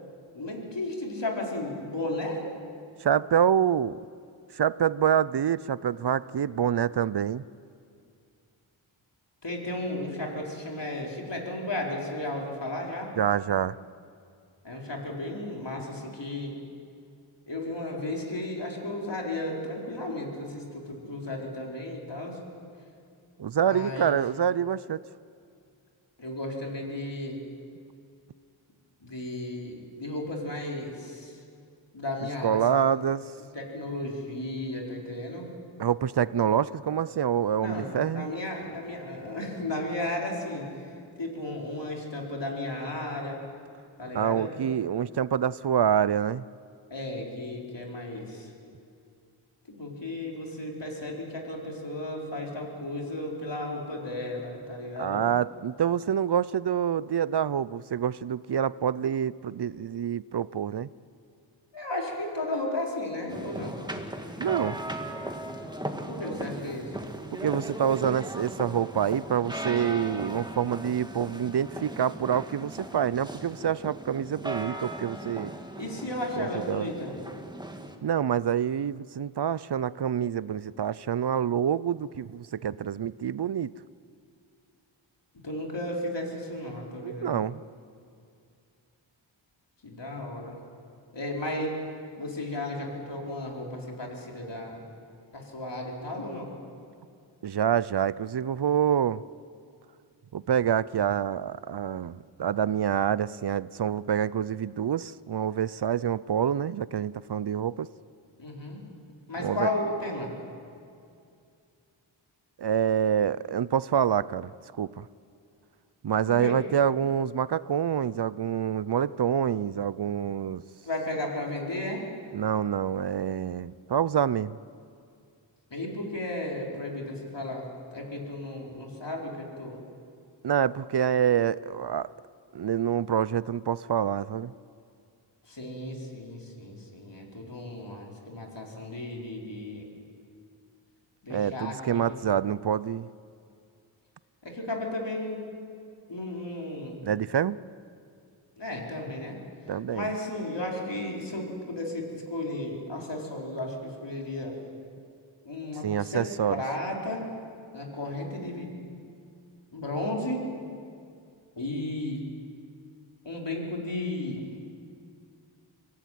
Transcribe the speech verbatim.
Mas que estilo de chapéu assim? Boné? Chapéu. Chapéu de boiadeiro, chapéu de vaqueiro, boné também. Tem, tem um chapéu que se chama é, chicletão de boiadeiro, você já ouviu falar já? Já, já. É um chapéu bem massa, assim, que eu vi uma vez que acho que eu usaria tranquilamente. Não sei se tu, tu, tu usaria também e tal. Usaria, cara, Mas usaria bastante. eu gosto também de, de, de roupas mais da minha área, assim, Descoladas. tecnologia, tá entendendo? Roupas tecnológicas, como assim? É o é o Homem de Não, na Ferro? minha, na minha, na minha área, assim, tipo um- uma estampa da minha área, tá Ah, o ligado? que, uma estampa da sua área, né? É, que, que é mais. Tipo, que você percebe que aquela pessoa faz tal coisa pela roupa dela, tá ligado? Ah, então você não gosta do, de- da roupa, você gosta do que ela pode lhe, pro- de- de propor, né? Eu acho que toda roupa é assim, né? Ou não? Não, Tu percebe isso? porque você tá usando essa essa roupa aí pra você, uma forma de o povo identificar por algo que você faz, não é porque você acha a camisa bonita ou porque você E se eu achar gosta ela dela. bonita? Não, mas aí você não tá achando a camisa bonita, você tá achando a logo do que você quer transmitir bonito. Tu nunca fizesse isso não, na tua vida, né? Não. Que da hora. É, mas você já, já comprou alguma roupa assim parecida da, da sua área e tal, ou não? Já, já. Inclusive eu vou, vou pegar aqui a, a, a da minha área, assim, a edição, vou pegar inclusive duas, uma oversize e uma polo, né? Já que a gente tá falando de roupas. Uhum. Mas Uma over... qual o tema? é, eu não posso falar, cara, desculpa. Mas Por aí quê? vai ter alguns macacões, alguns moletões, Tu vai alguns. pegar pra vender, é? Não, não, é. Pra usar mesmo. E por que é proibido você falar? É que tu não, não sabe o que é que tu. Não, é porque é. a- Num projeto eu não posso falar, sabe? Sim, sim, sim, sim. É tudo uma esquematização de, de, de É tudo deixar esquematizado, não aquilo. pode. É que o cara também não, É não. de ferro? É, também, né? Também. Mas sim, eu acho que se eu pudesse escolher acessórios, eu acho que eu escolheria uma Sim, pulseira de acessórios. prata, uma corrente de bronze e um brinco de.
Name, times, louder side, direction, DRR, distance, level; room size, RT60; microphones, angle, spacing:
voice 1, 0.3-2.4 9.4-13.1 14.6-16.5 17.5-22.4 23.6-24.1 26.2-27.4 29.0-31.4 31.9-32.6 33.5-35.5 37.6-40.7 41.2-43.4 44.0-44.5 46.9-48.5 49.7-55.2 61.7-63.8 66.1-66.9 75.8-77.1 85.4-87.4 89.8-90.6 91.1-91.7 92.2-94.8 95.3-96.5 108.4-108.8 109.3-110.3 116.3-116.6 120.9-122.0 125.7-127.6 127.9-129.8 135.5-139.9 141.2-142.2 144.4-145.5 146.1-147.0 148.6-149.4 149.9-154.5 155.4-156.2 156.5-157.3 157.7-158.7 159.7-160.4 161.6-162.2 163.2-164.4, left 1 dB, 60° left, -1 dB, 4.5 m, -34 dB
voice 2, 3.0-4.0 4.5-7.4 13.2-13.8 23.4-25.0 32.4-33.2 35.8-38.3 44.1-46.4 55.0-60.9 64.4-64.8 67.3-75.5 76.4-76.9 78.0-83.7 87.0-87.6 97.4-99.2 100.3-107.9 109.4-109.7 112.6-114.5 114.8-115.1 116.0-120.6 122.3-124.6 130.4-132.1 132.5-134.5 141.3-143.1 147.0-147.6 149.7-150.1 155.8-156.6, right 9 dB, 55° right, 19 dB, 0.6 m, -26 dB
sound 1, 63.3-77.9, right 1 dB, 10° right, 1.8 m, -38 dB
23.5 x 16.5 x 9.3 m, 2.4 s
wide cardioid pair, 50°, 48 cm